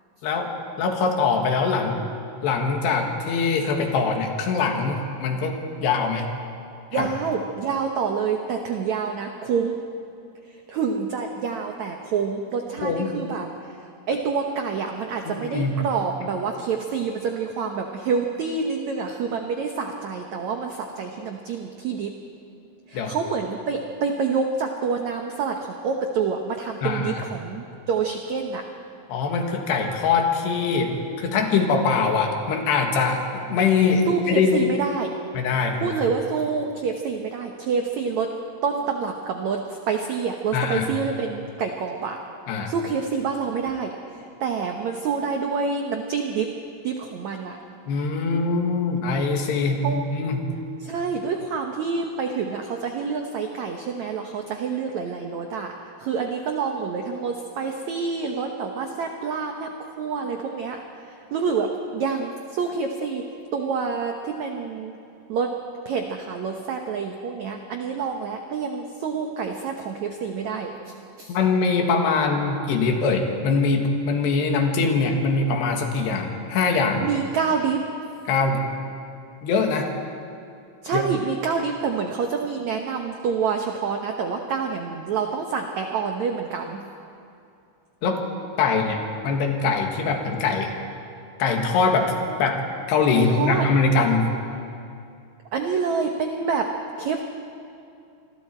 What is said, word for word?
แล้วแล้วพอต่อไปแล้วหลังหลังจากที่เธอไปต่อเนี่ยข้างหลังมันก็ยาวไหมแบบยาวยาวต่อเลยแต่ถึงยาวนะคุ้มถึงจะยาวแต่คุ้มรสชาติคุ้มนี่คือแบบไอตัวไก่อ่ะมันอาจจะไม่ได้อืกรอบมแบบว่า เค เอฟ ซี มันจะมีความแบบเฮลตี้นิดนึงอ่ะคือมันไม่ได้สะใจแต่ว่ามันสะใจที่น้ำจิ้มที่ดิปเดี๋ยวเขาเหมือนไปไปประยุกต์จากตัวน้ำสลัดของโอกระจัวมาทำเป็นดิปขอ่า องโจชิเก้นอ่ะอ๋อมันคือไก่ทอดที่คือถ้ากินเปล่าๆอ่ะมันอาจจะไม่สู้ ไม่ได้ เค เอฟ ซี ดีไม่ได้ไม่ได้พูดเลยว่าสู้ เค เอฟ ซี ไม่ได้ เค เอฟ ซี รสต้นตำรับกับรสสไปซี่อ่ะรสอ่าสไปซี่จะเป็นไก่กรอบอ่ะอ่าสู้ เค เอฟ ซี บ้านเราไม่ได้แต่มันสู้ได้ด้วยน้ำจิ้มดิปดิปของมันอ่ะอืมไอซีเพราะอืมใช่ด้วยความที่ไปถึงอ่ะเขาจะให้เลือกไซส์ไก่ใช่ไหมแล้วเขาจะให้เลือกหลายๆรสอ่ะคืออันนี้ก็ลองหมดเลยทั้งรสสไปซี่รสแบบว่าแซ่บลาบแซ่บคั่วอะไรพวกเนี้ยรู้สึกแบบยังสู้ เค เอฟ ซี ตัวที่เป็นรสเผ็ดอะค่ะรสแซ่บอะไรพวกเนี้ยอันนี้ลองแล้วก็ยังสู้ไก่แซ่บของ เค เอฟ ซี ไม่ได้มันมีประมาณกี่ดิปเอ่ยมันมีมันมีน้ำจิ้มเนี่ยมันมีประมาณสักกี่อย่างห้าอย่างมีเก้าดิป เก้าเยอะนะใช่เยอะมีเก้าดิปแต่เหมือนเขาจะมีแนะนำตัวเฉพาะนะแต่ว่าเก้าเนี่ยเราต้องสั่งแอดออนด้วยเหมือนกันแล้วไก่เนี่ยมันเป็นไก่ที่แบบเป็นไก่ไก่ทอดแบบแบบเกาหลีไก่ทหนัองดอเมริกันอันนี้เลยเป็นแบบเคฟ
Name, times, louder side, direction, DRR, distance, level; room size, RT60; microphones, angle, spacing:
voice 1, 0.2-2.0 2.4-6.3 6.9-7.1 12.8-13.1 15.3-15.8 22.9-23.1 26.8-27.3 29.1-34.7 35.3-36.0 40.5-40.9 42.5-42.7 47.9-50.5 71.3-77.1 78.3-78.7 79.4-79.9 80.9-81.0 88.0-88.2 88.6-90.7 91.4-92.1 92.4-92.6 92.9-94.3, left 4 dB, 75° left, 3 dB, 3.8 m, -23 dB
voice 2, 6.9-9.8 10.7-13.5 14.1-22.1 22.9-28.6 34.1-35.1 35.8-38.3 38.6-42.2 42.7-46.5 46.8-47.6 49.8-50.0 50.8-60.8 61.3-63.3 63.5-65.0 65.3-65.5 65.8-71.4 77.0-77.8 80.8-86.9 93.1-93.7 95.5-96.7 97.0-97.2, right 5 dB, 85° right, 3 dB, 1.6 m, -27 dB
27.5 x 22.5 x 4.4 m, 2.5 s
omnidirectional pair, 4.9 m